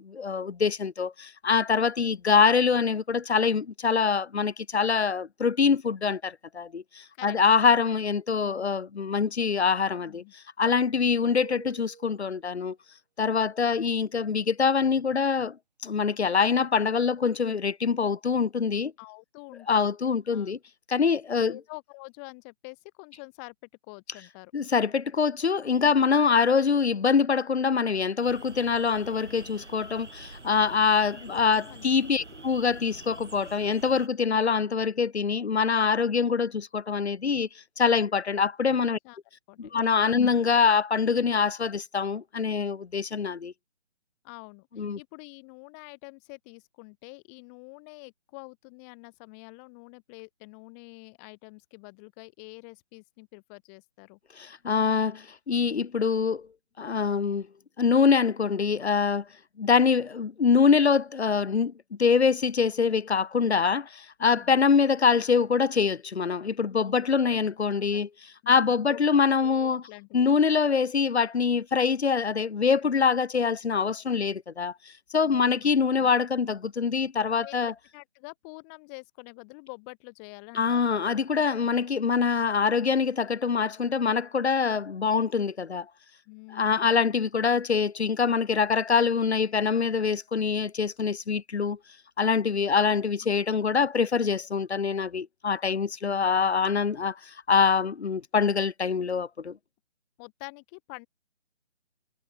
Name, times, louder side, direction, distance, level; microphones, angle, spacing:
voice 1, 0.0-12.8 13.2-15.6 15.8-18.9 19.7-20.6 20.9-21.6 24.5-37.5 37.8-39.0 39.6-43.5 44.8-45.0 54.4-56.5 56.8-57.5 57.8-59.2 59.6-68.1 68.5-69.8 70.1-74.7 75.1-77.7 80.5-85.9 86.5-91.8 92.2-99.6, left 5 dB, 65° left, 0.8 m, -24 dB
voice 2, 7.1-7.7 8.5-8.7 10.0-10.3 19.0-19.9 20.3-20.5 21.4-23.5 23.9-24.5 31.2-31.8 39.0-39.2 39.5-39.8 44.2-54.2 64.3-64.5 66.7-67.1 67.9-68.0 68.4-70.3 75.2-75.6 76.0-76.1 77.4-77.6 77.9-80.8 86.3-87.1 92.7-92.9 93.2-93.3 100.2-101.1, left 37 dB, 15° left, 2.5 m, -47 dB
sound 1, 11.4-12.5, right 7 dB, 35° right, 4.1 m, -47 dB
sound 2, 28.2-34.1, right 2 dB, 75° right, 6.0 m, -46 dB
figure-of-eight pair, 150°, 36 cm